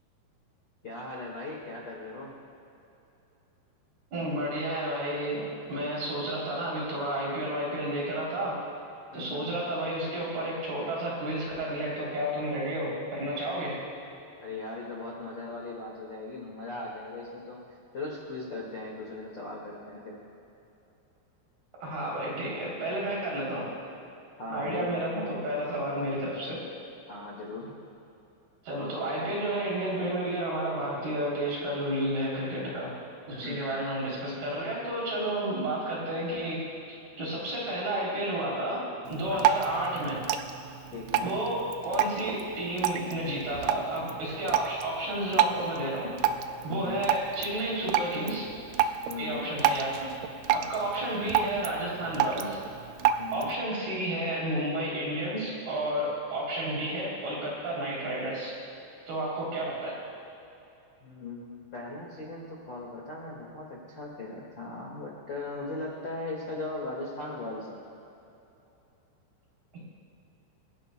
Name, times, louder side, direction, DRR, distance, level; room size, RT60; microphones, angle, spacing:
voice 1, 0.8-2.4 9.1-9.5 14.4-17.6 17.9-20.2 24.4-24.9 27.1-27.7 33.4-33.8 39.3-39.6 40.9-41.3 46.7-47.0 49.1-49.5 53.2-53.5 61.0-67.8, left 2 dB, 85° left, -4 dB, 1.0 m, -38 dB
voice 2, 4.1-8.5 9.1-13.8 21.8-23.6 24.5-26.6 28.6-32.9 33.3-36.6 36.9-40.2 41.2-46.1 46.6-48.5 49.2-49.9 50.5-52.6 53.3-58.5 59.1-60.0, right 1 dB, 55° right, -5 dB, 4.9 m, -31 dB
Drip, 39.1-53.6, right 9 dB, 85° right, 2.6 m, -30 dB
27.0 x 16.0 x 2.3 m, 2.8 s
omnidirectional pair, 5.7 m